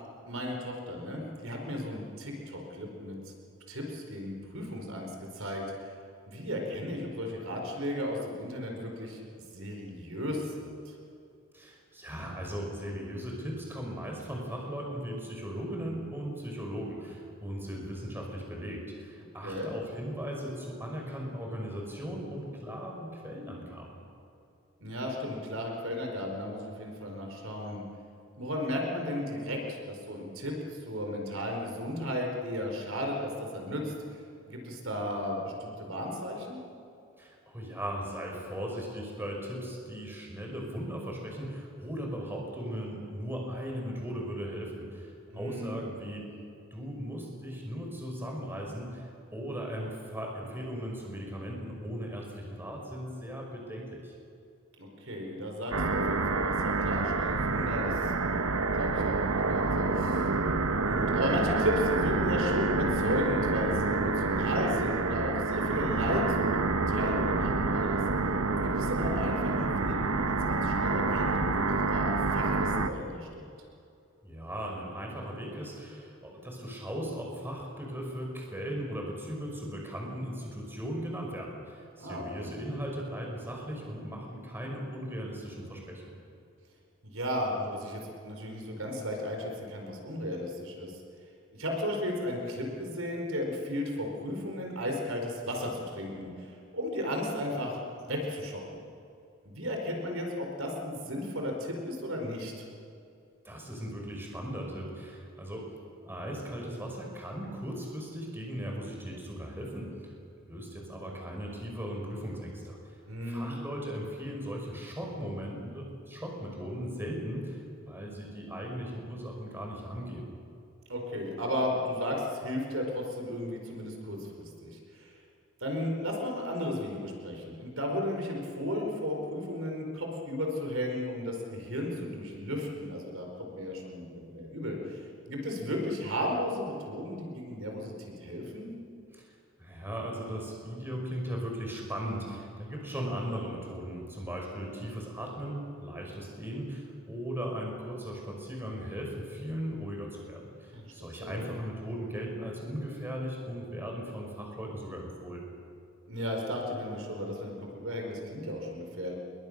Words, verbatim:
Meine Tochter, ne, die hat mir so einen TikTok-Clip mit Tipps gegen Prüfungsangst gezeigt. Wie erkenne ich, ob solche Ratschläge aus dem Internet wirklich seriös sind? Ja, also seriöse Tipps kommen meist von Fachleuten wie Psychologinnen und Psychologen und sind wissenschaftlich belegt. Achte auf Hinweise zu anerkannten Organisationen und klaren Quellenangaben. Ja, stimmt, klare Quellenangaben, da muss ich auf jeden Fall nachschauen. Woran merkt man denn direkt, dass so ein Tipp zur mentalen Gesundheit eher schadet, als dass er nützt? Gibt es da bestimmte Warnzeichen? Oh ja, sei vorsichtig bei Tipps, die schnelle Wunder versprechen oder Behauptungen, nur eine Methode würde helfen. Aussagen wie du musst dich nur zusammenreißen oder Empf- Empfehlungen zu Medikamenten ohne ärztlichen Rat sind sehr bedenklich. Okay, da sagst du auf jeden Fall was. Ja klar, schnell Wunder, das glaube ich auch nicht mehr. Also, gut, aber manche Tipps die wirken ja schon überzeugend, weil sie emotional sind oder auch sehr viele Likes und Teilungen haben und alles. Gibt es denn auch einfach einen Weg, wie man jetzt ganz schnell erkennt, ob wirklich da Fachwissen dahinter steckt? Ja, ein einfacher Weg ist, dass du schaust, ob Fachbegriffe, Quellen oder Bezüge zu bekannten Institutionen genannt werden. Ah, Seriöse okay. Inhalte bleiben sachlich und machen keine unrealistischen Versprechen. Ja, nur dass ich jetzt natürlich nicht so ganz leicht einschätzen kann, was unrealistisch ist. Ich habe zum Beispiel jetzt einen Clip gesehen, der empfiehlt, vor Prüfungen eiskaltes Wasser zu trinken, um die Angst einfach wegzuschotten. Wie erkennt man jetzt, ob das ein sinnvoller Tipp ist oder nicht? Das ist ein wirklich spannender Tipp. Also eiskaltes Wasser kann kurzfristig gegen Nervosität sogar helfen, löst jetzt aber keine tieferen Prüfungsängste. Hm. Fachleute empfehlen solche Schockmomente, Schockmethoden selten, weil sie die eigentlichen Ursachen gar nicht angeben. Okay, aber du sagst, es hilft ja trotzdem irgendwie, zumindest kurzfristig. Dann lass mal ein anderes Video besprechen. Und da wurde nämlich empfohlen, vor Prüfungen kopfüber zu hängen, um das Gehirn zu durchlüften. Also da kommt mir ja schon mehr übel. Gibt es wirklich harmlose Methoden, die gegen Nervosität helfen? Ja, also das Video klingt ja wirklich spannend. Da gibt es schon andere Methoden, zum Beispiel tiefes Atmen, leichtes Dehnen oder ein kurzer Spaziergang helfen vielen, ruhiger zu werden. Solche einfachen Methoden gelten als ungefährlich und werden von Fachleuten sogar empfohlen. Ja, das dachte ich mir schon, aber das mit dem Kopf überhängen, das klingt ja auch schon gefährlich.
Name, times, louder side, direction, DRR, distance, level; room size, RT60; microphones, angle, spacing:
voice 1, 0.3-3.3 3.7-5.9 6.3-9.2 9.5-11.0 19.4-19.7 24.8-27.8 28.3-36.6 45.3-45.8 54.8-58.1 58.7-60.3 60.9-68.0 68.5-73.4 82.0-82.5 87.0-91.0 91.6-97.8 98.1-98.8 99.4-102.6 113.1-113.6 120.9-125.2 125.6-137.9 138.2-138.7 150.7-151.5 156.1-159.1, left 1 dB, 70° right, 2 dB, 4.6 m, -34 dB
voice 2, 11.5-23.9 37.2-46.3 46.7-54.1 60.0-60.6 74.2-86.1 103.4-105.7 106.0-110.1 110.4-112.8 113.2-117.6 117.8-120.2 139.1-155.4, equal, 10° right, 0 dB, 5.3 m, -38 dB
sound 1, 55.7-72.9, right 3 dB, 85° right, 1.3 m, -28 dB
30.0 x 22.0 x 6.7 m, 2.5 s
head